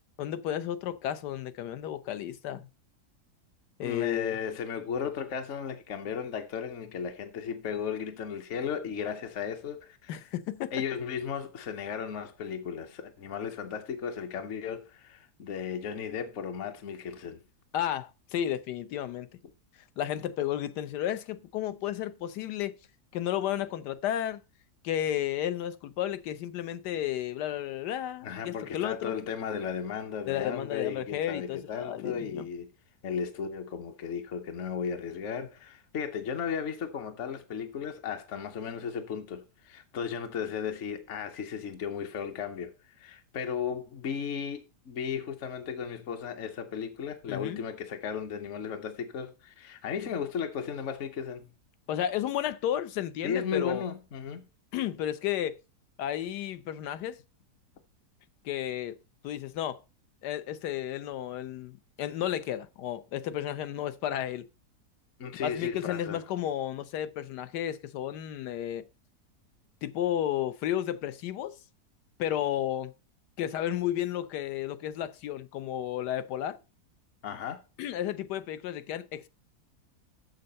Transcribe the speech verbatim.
¿Dónde puede ser otro caso donde cambiaron de vocalista? Eh, Me- se me ocurre otro caso en el que cambiaron de actor en el que la gente sí pegó el grito en el cielo y gracias a eso ellos mismos se negaron más películas. Animales Fantásticos, el cambio de Johnny Depp por Mads Mikkelsen. Ah, sí, definitivamente. La gente pegó el grito en el cielo. Es que, ¿cómo puede ser posible que no lo vayan a contratar? Que él no es culpable, que simplemente bla, bla, bla, bla, que Ajá, esto, porque que el está todo el otro, tema de la demanda de de la demanda de Amber y Amber quién Heard y sabe todo qué eso. Ay, tanto Dios mío. y el estudio como que dijo que no me voy a arriesgar. Fíjate, yo no había visto como tal las películas hasta más o menos ese punto. Entonces yo no te sé decir, ah, sí se sintió muy feo el cambio. Pero vi, vi justamente con mi esposa esa película, la Ujú. última que sacaron de Animales Fantásticos. A mí sí me gustó la actuación de Mads Mikkelsen. O sea, es un buen actor, se Sí, entiende, es muy pero, bueno. Ujú. pero es que hay personajes que tú dices, no, e- este, él no, él, él no le queda, o este personaje no es para él. Sí, Mads sí Mikkelsen es más pasa. como, no sé, personajes que son eh, tipo fríos depresivos, pero que saben muy bien lo que, lo que es la acción, como la de Polar. Ajá. Ese tipo de películas le quedan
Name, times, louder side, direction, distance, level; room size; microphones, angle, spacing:
voice 1, 0.2-2.7 3.8-4.3 10.1-10.7 17.7-19.3 20.0-22.7 23.1-24.4 24.8-29.1 30.3-32.5 47.3-47.6 51.9-53.8 54.7-55.6 56.0-57.2 58.4-59.0 59.2-59.8 60.2-64.5 65.4-68.8 69.8-71.6 72.2-72.9 73.4-76.6 77.8-79.3, left 11 dB, 90° left, 1.3 m, -32 dB
voice 2, 3.8-10.3 10.7-17.4 28.2-32.7 33.0-51.5 53.2-54.4 65.2-66.2 77.2-77.6, left 7 dB, 55° left, 0.9 m, -35 dB
7.0 x 6.7 x 5.3 m
omnidirectional pair, 1.7 m